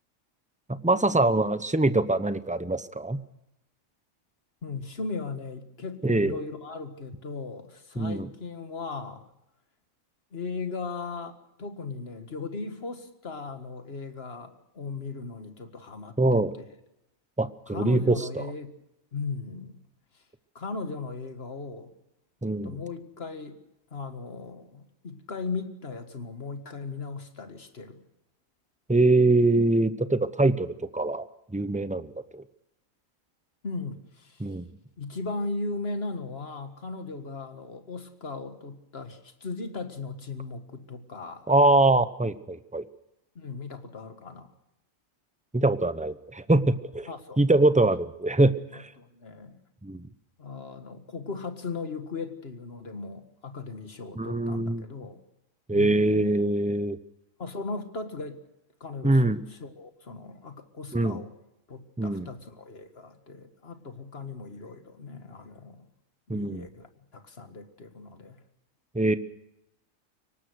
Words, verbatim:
あマサさんは趣味とか何かありますか？うん、趣味はね、結構いろええ、いろあるけど、最うん。近は映画、特にね、ジョディ・フォスターの映画を見るのにちょっとハマっておて、あ、ジョ彼女リー・フォスター。の映、うん、彼女の映画をちょっとうん。もう一回、あの、一回見たやつももう一回見直したりしてる。ええ、例えばタイトルとかは有名なんだと。うん、うん。一番有名なのは彼女があのオスカーを取った「羊たちの沈黙」とか、ああ、はいはいはい。うん、見たことあるかな。見たことはない。あ、聞いたことはあるんで。えっとね、うん。あの告発の行方っていうのでもアカデミー賞をう取ったんだけん。ど、ええ、まあ、そのふたつが彼女が賞、うん。そのアカオスうん。カーを取った2うん。つの映画で、あと他にもいろいろね、あのいいうん。映画たくさん出てるので。ええ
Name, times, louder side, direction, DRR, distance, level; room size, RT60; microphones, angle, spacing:
voice 1, 0.7-3.2 6.0-6.4 8.0-8.3 16.2-16.5 17.4-18.4 22.4-22.8 28.9-32.4 34.4-34.6 41.5-42.8 45.5-47.1 47.4-48.9 49.8-50.0 54.2-54.8 55.7-57.0 59.0-59.4 60.9-61.2 62.0-62.3 66.3-66.6 68.9-69.1, right 2 dB, 10° right, 12 dB, 0.6 m, -23 dB
voice 2, 4.6-9.3 10.3-16.6 17.7-18.7 19.1-19.8 20.1-20.2 20.6-21.9 22.6-23.6 23.9-28.0 33.6-34.5 35.0-41.5 43.4-44.5 47.1-47.4 49.0-49.6 50.4-55.2 55.7-56.1 57.4-58.4 58.8-61.3 61.7-65.9 66.3-68.4, left 4 dB, 50° left, 8 dB, 2.0 m, -37 dB
23.5 x 19.0 x 6.4 m, 0.85 s
omnidirectional pair, 1.4 m